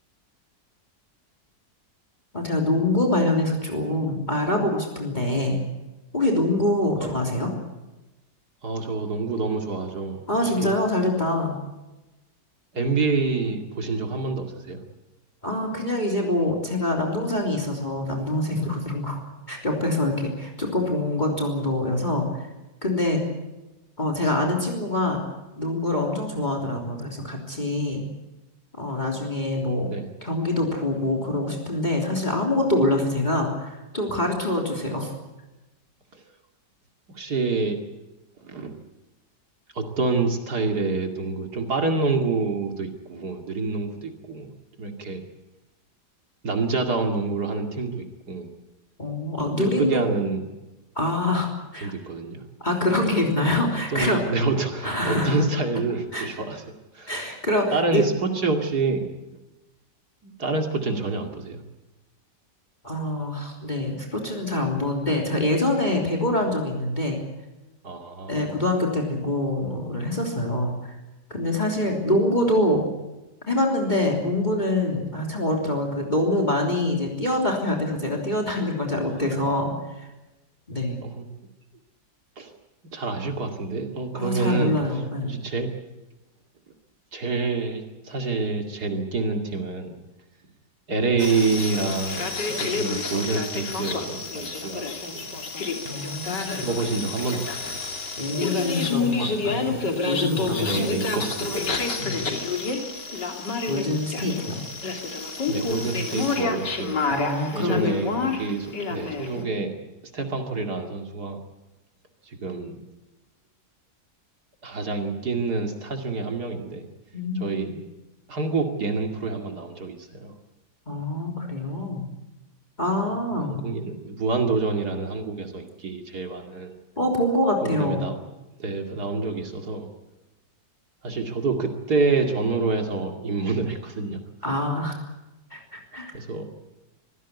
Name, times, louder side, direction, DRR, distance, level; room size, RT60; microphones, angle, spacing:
voice 1, 2.3-5.6 6.1-7.5 10.3-11.6 15.4-19.2 19.5-22.4 22.8-23.2 24.0-25.2 25.6-28.1 28.7-29.9 30.2-35.1 49.0-50.1 51.0-51.9 52.6-54.2 54.8-55.4 56.1-56.3 57.1-58.0 62.8-67.2 68.3-71.0 71.3-72.8 73.5-80.1 80.7-81.0 84.1-85.3 95.8-96.7 98.2-100.8 102.0-102.3 103.7-104.6 107.1-107.9 117.1-117.7 120.9-122.0 122.8-123.6 127.0-128.0 134.4-134.9 135.5-136.1, left 1 dB, 25° left, 0 dB, 3.5 m, -25 dB
voice 2, 8.6-10.7 12.7-14.8 20.6-20.7 29.9-30.1 36.1-36.2 37.1-37.8 38.4-38.8 39.7-44.5 44.8-45.2 46.4-48.5 49.4-50.4 51.8-52.4 53.9-56.6 56.9-57.3 57.7-59.1 60.2-61.6 67.8-68.5 72.0-72.1 79.1-79.5 81.0-81.3 82.4-82.5 82.9-85.7 87.1-89.9 90.9-92.3 92.6-95.4 96.5-97.8 100.6-101.7 105.5-107.1 107.5-109.8 110.1-111.5 112.2-112.8 114.6-116.9 117.3-117.9 118.3-120.4 123.3-126.8 127.6-128.1 128.6-129.9 131.0-134.2 136.1-136.5, right 3 dB, 65° right, 4 dB, 2.9 m, -27 dB
sound 1, 91.2-109.4, left 4 dB, 90° left, 3.3 m, -29 dB
25.0 x 16.5 x 8.3 m, 1.1 s
omnidirectional pair, 1.8 m